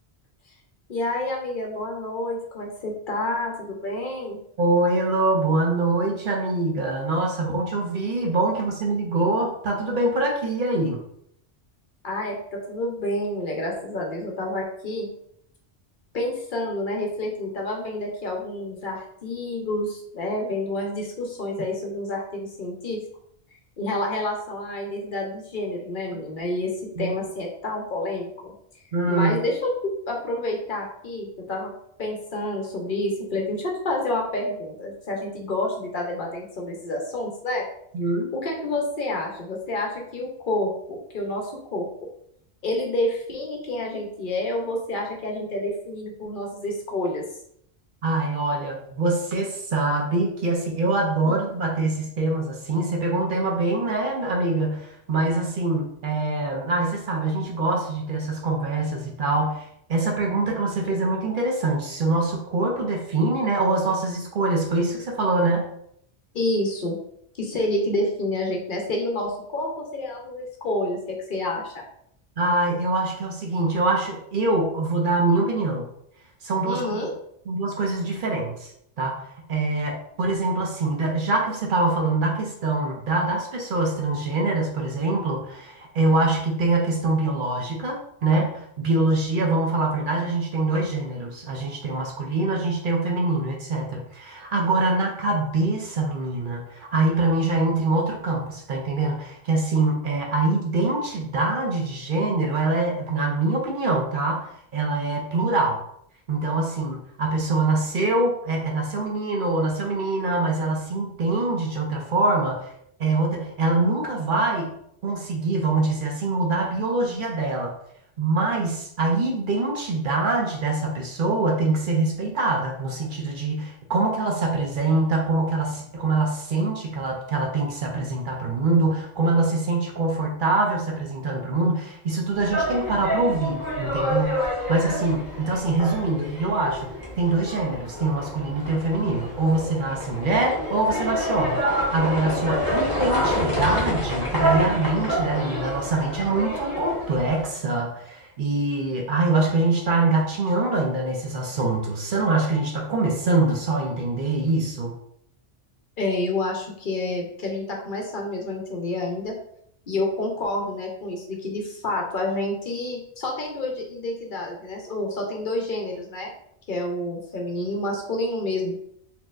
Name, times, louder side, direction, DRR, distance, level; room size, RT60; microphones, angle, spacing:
voice 1, 0.9-4.4 12.0-15.1 16.1-23.0 23.8-26.7 27.0-28.5 29.1-31.7 32.0-37.6 38.3-41.9 42.6-47.2 66.3-67.0 67.3-71.8 76.6-77.1 156.0-159.3 159.9-166.3 166.7-168.8, left 1 dB, 55° left, 0 dB, 0.8 m, -28 dB
voice 2, 4.6-11.0 26.1-26.2 27.0-27.1 28.9-29.4 37.9-38.3 48.0-59.6 59.9-65.7 72.4-75.9 76.4-77.0 77.5-78.7 79.0-79.2 79.5-105.8 106.3-112.6 113.0-114.7 115.0-117.7 118.2-134.4 134.7-136.9 137.2-154.9, right 2 dB, 55° right, 1 dB, 0.7 m, -24 dB
sound 1, 132.3-147.4, equal, 20° right, 1.1 m, -28 dB
4.2 x 2.8 x 2.4 m, 0.71 s
omnidirectional pair, 1.1 m